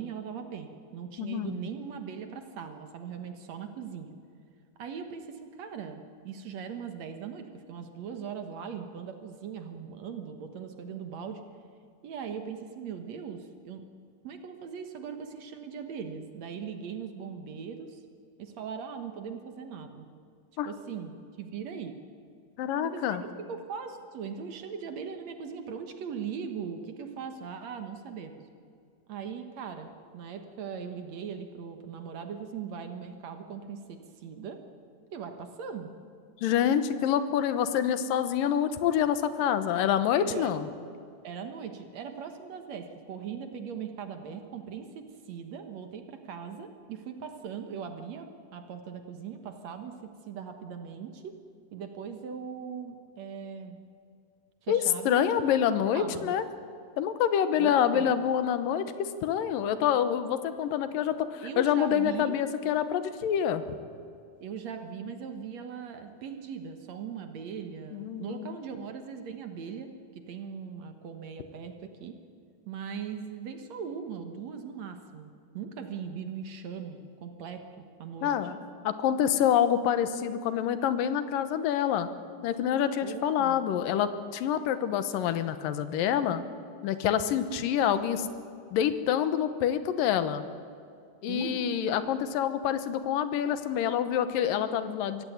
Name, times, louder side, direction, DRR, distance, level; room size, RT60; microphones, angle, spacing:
voice 1, 0.0-4.2 4.8-11.4 12.0-13.8 14.2-18.0 18.4-20.1 20.7-22.0 22.8-28.4 29.1-34.6 35.1-35.9 40.2-40.5 41.2-51.4 51.7-53.8 54.6-55.5 55.8-56.4 57.6-58.1 61.4-62.4 64.4-69.9 70.3-72.2 72.7-77.6 78.0-78.3 83.0-83.6 91.3-91.6, right 7 dB, 60° right, 6 dB, 2.3 m, -40 dB
voice 2, 1.2-1.7 20.6-20.7 22.6-23.2 36.4-40.7 54.7-56.4 57.0-58.8 59.2-63.6 67.9-68.6 78.2-78.6 78.8-82.1 82.4-86.5 86.8-88.3 88.7-90.4 91.2-95.2, left 9 dB, 90° left, 12 dB, 2.8 m, -27 dB
24.0 x 16.0 x 9.3 m, 2.3 s
omnidirectional pair, 3.8 m